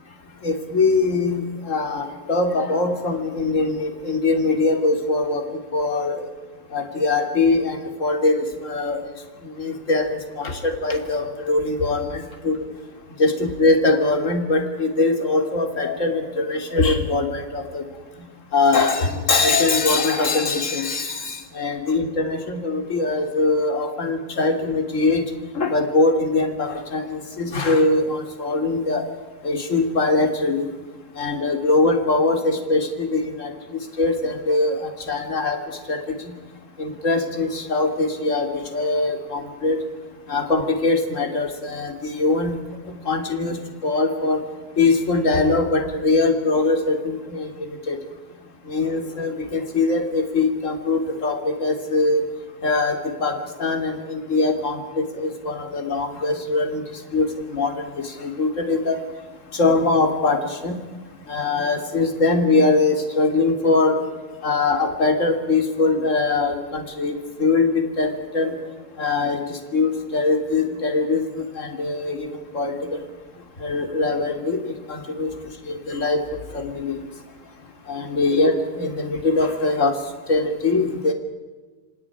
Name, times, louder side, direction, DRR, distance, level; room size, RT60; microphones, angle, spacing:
voice 1, 0.4-6.3 6.7-9.0 9.4-12.6 13.2-17.8 18.5-25.2 25.5-29.0 29.4-30.7 31.2-36.3 36.8-39.8 40.3-42.6 42.9-44.4 44.8-48.0 48.7-52.2 52.6-59.0 59.5-60.8 61.3-64.0 64.4-68.7 69.0-72.8 73.6-75.3 75.6-76.2 76.5-77.0 77.9-80.0 80.3-81.1, left 3 dB, 25° left, 5 dB, 2.7 m, -22 dB
27.0 x 27.0 x 4.9 m, 1.3 s
omnidirectional pair, 4.0 m